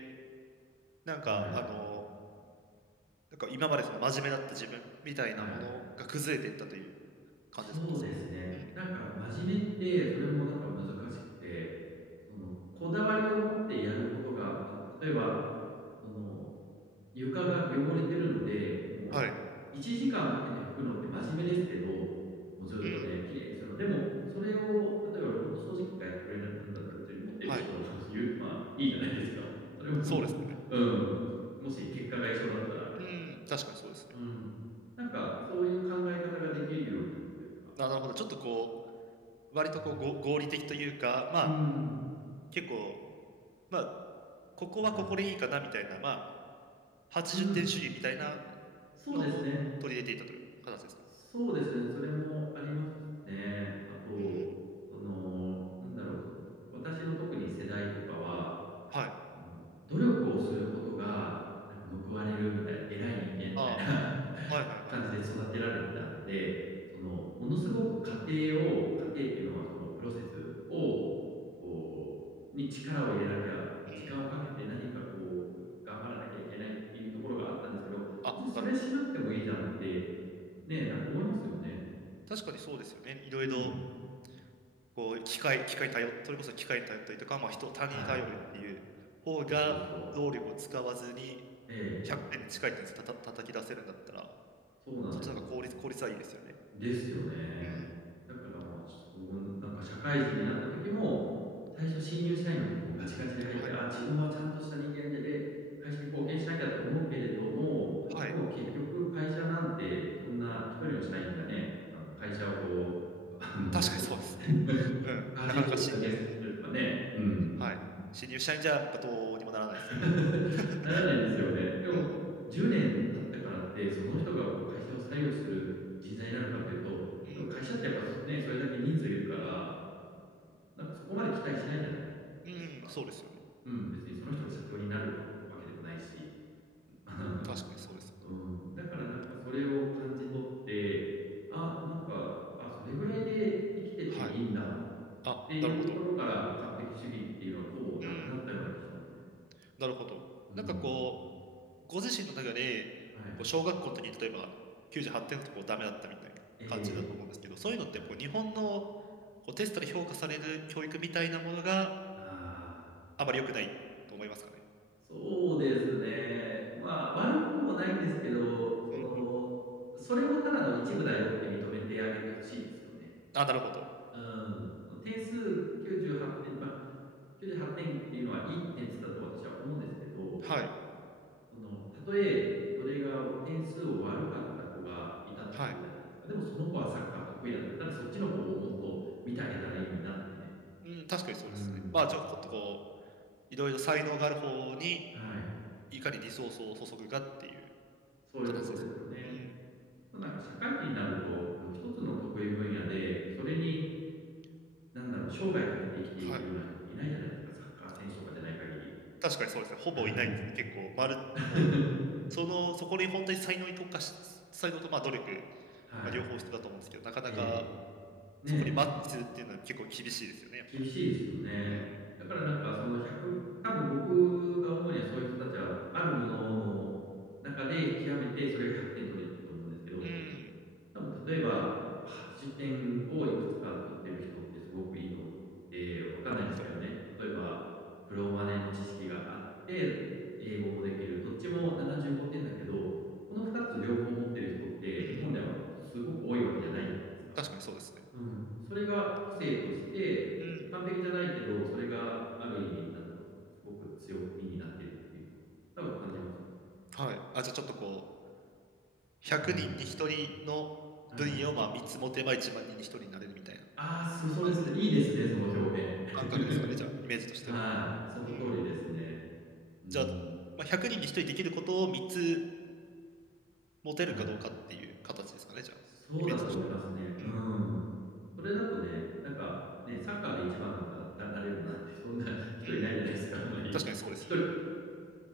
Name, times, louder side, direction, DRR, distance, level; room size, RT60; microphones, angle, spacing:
voice 1, 1.1-2.0 3.4-6.9 7.5-7.8 8.5-8.7 19.1-19.3 22.8-23.1 27.5-27.6 30.1-30.3 33.0-34.0 37.8-38.7 39.5-41.5 42.5-42.9 43.7-43.9 44.6-46.2 47.1-48.4 49.1-49.4 49.8-50.4 50.6-50.8 54.2-54.5 58.9-59.1 63.6-63.8 64.5-64.9 73.9-74.3 78.2-78.7 82.3-83.7 85.0-88.8 89.2-89.8 90.1-91.4 92.0-94.3 95.2-96.5 97.6-98.0 103.5-103.7 108.1-108.4 113.6-114.3 115.1-116.4 117.6-117.8 118.1-120.1 120.9-121.0 121.9-122.2 127.3-127.5 132.4-133.2 137.4-138.1 144.1-144.3 145.2-146.0 148.0-148.4 149.8-150.2 150.6-151.1 151.9-152.9 153.4-154.5 154.9-156.1 156.7-158.8 159.6-161.9 163.2-163.7 164.1-164.5 168.9-169.2 173.3-173.8 180.4-180.7 185.5-185.7 190.8-191.7 191.9-192.8 193.5-195.0 195.9-197.6 199.2-199.5 206.2-206.4 209.2-210.3 210.6-211.2 211.5-211.6 212.3-215.4 216.0-217.6 218.6-220.6 221.6-222.0 230.0-230.5 236.3-236.4 245.0-245.3 247.4-247.9 250.4-250.7 256.9-258.0 259.2-260.7 261.2-263.6 264.4-264.6 266.1-266.5 266.8-267.6 268.2-268.5 269.9-270.1 270.6-272.4 273.8-275.7 276.3-276.4 277.2-277.4 282.6-282.9 283.7-284.3, right 4 dB, 50° right, 9 dB, 0.4 m, -36 dB
voice 2, 7.6-8.5 8.7-11.7 12.3-15.3 16.0-16.4 17.1-19.1 19.7-22.1 22.6-24.0 24.3-29.5 29.8-30.2 30.7-31.2 31.6-32.9 34.1-34.5 35.0-37.5 41.4-42.0 44.8-45.0 47.3-47.6 49.0-49.6 51.1-52.9 53.2-53.7 54.0-54.4 54.9-56.4 56.7-58.5 59.4-61.3 61.8-64.6 64.9-66.5 66.9-71.0 71.6-72.1 72.5-73.7 73.9-78.0 78.3-80.0 80.7-81.8 83.4-83.7 87.9-88.2 89.4-90.0 91.7-92.0 94.9-95.3 96.7-97.8 98.3-101.2 101.7-105.4 105.8-107.9 108.3-111.7 111.9-112.9 113.4-113.9 114.4-115.1 115.3-116.1 116.4-117.5 119.7-122.0 122.5-125.7 126.0-127.0 127.3-129.7 130.8-132.0 132.6-132.9 133.6-136.3 137.1-137.5 138.2-141.0 141.5-142.3 142.6-143.5 144.0-144.8 145.5-149.2 150.5-150.9 153.1-153.3 156.6-157.0 162.2-162.9 165.1-169.5 169.9-173.1 174.1-176.7 177.4-180.4 181.5-182.4 182.8-185.1 185.4-185.9 186.2-189.0 189.2-190.5 191.4-192.0 195.1-195.4 198.3-199.4 200.1-203.8 204.9-208.9 210.0-210.3 211.3-211.9 215.9-216.2 217.3-217.5 218.4-218.7 220.7-221.8 222.3-223.3 223.6-226.9 227.4-230.1 230.9-231.7 232.0-233.3 233.6-233.7 234.0-235.3 235.7-237.6 238.1-239.4 239.7-240.0 240.4-242.8 243.3-245.5 245.8-247.0 248.1-250.2 250.7-253.2 253.6-255.2 255.8-256.3 259.4-259.7 261.1-261.3 263.8-266.6 267.4-269.2 269.8-270.3 274.1-274.3 276.1-277.8 278.4-279.5 279.9-283.8 284.3-284.4, right 1 dB, 65° right, -5 dB, 1.7 m, -35 dB
7.3 x 5.2 x 5.0 m, 2.2 s
head